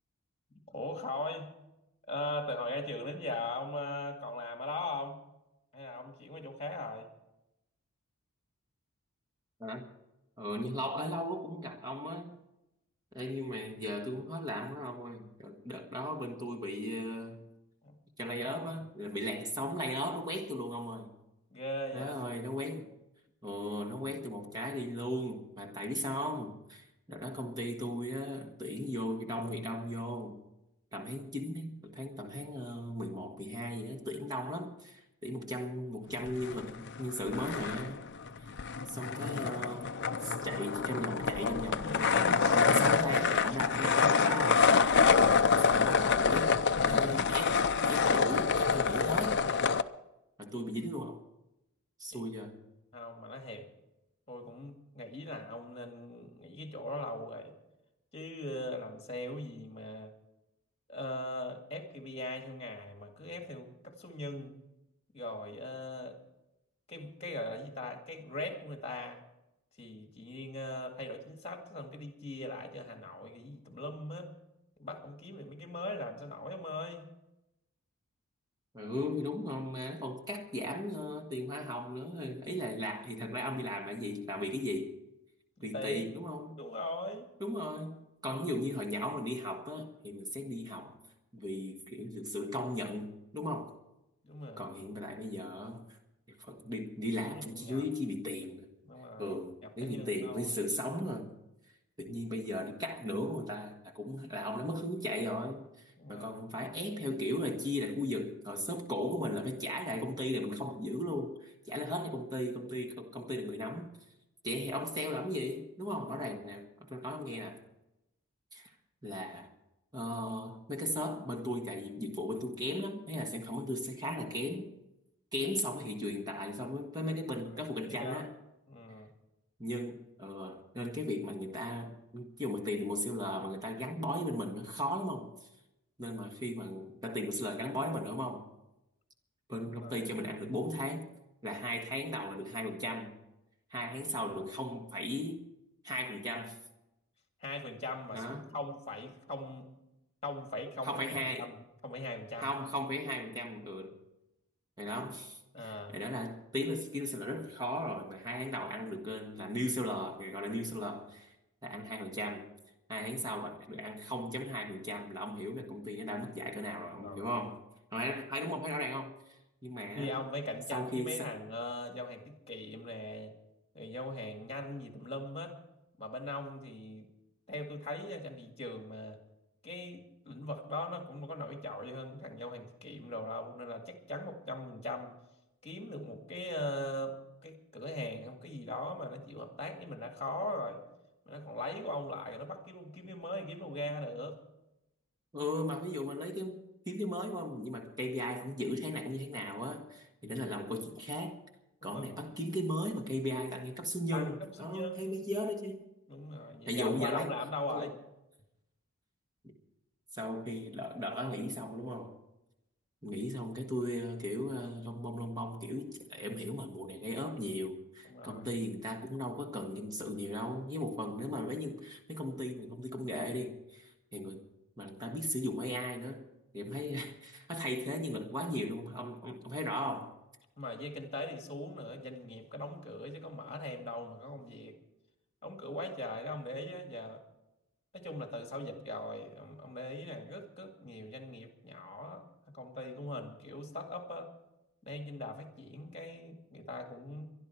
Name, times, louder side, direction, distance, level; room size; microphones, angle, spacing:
voice 1, 0.5-1.5 2.1-5.2 5.7-7.1 17.8-18.0 21.5-22.1 52.1-52.2 52.9-53.7 54.3-57.6 58.1-60.1 60.9-64.6 65.1-66.2 66.9-69.2 69.8-74.4 74.8-77.1 85.6-86.1 86.6-87.3 94.2-94.8 97.2-97.8 98.8-100.7 106.0-106.4 127.5-128.3 128.7-129.1 139.6-140.0 147.4-149.7 150.2-152.5 155.5-155.9 166.9-167.5 169.9-173.3 173.7-175.6 176.0-177.1 177.5-179.2 179.6-185.2 185.6-190.8 191.3-194.4 201.8-202.3 204.1-205.2 206.1-208.0 218.0-218.5 230.6-234.8 235.4-237.2 237.9-244.3 244.8-247.3, left 1 dB, 25° left, 1.9 m, -40 dB
voice 2, 10.4-12.4 13.1-17.5 18.2-21.1 21.9-22.9 23.4-30.4 30.9-38.1 38.9-39.9 40.2-44.7 45.6-46.5 46.8-49.4 50.4-51.2 52.0-52.6 78.7-84.9 85.6-86.6 87.4-91.0 91.3-93.7 94.6-96.0 96.3-98.7 99.2-101.3 102.0-105.7 106.1-113.9 114.4-117.6 118.5-118.7 119.0-119.5 119.9-124.7 125.3-128.3 129.6-135.3 136.0-138.5 139.5-141.1 141.4-143.2 143.7-145.4 145.8-146.6 148.1-148.5 150.8-151.5 152.4-154.0 154.8-161.3 161.6-162.5 162.9-167.6 167.9-169.1 169.6-170.2 170.7-171.4 195.3-201.4 201.8-205.8 206.7-207.3 207.7-207.9 210.1-212.2 213.0-224.5 224.8-226.3 226.5-230.2, left 1 dB, 20° right, 1.5 m, -37 dB
sound 1, 36.3-37.0 37.3-49.8, left 5 dB, 50° left, 0.5 m, -27 dB
23.0 x 11.5 x 4.5 m
head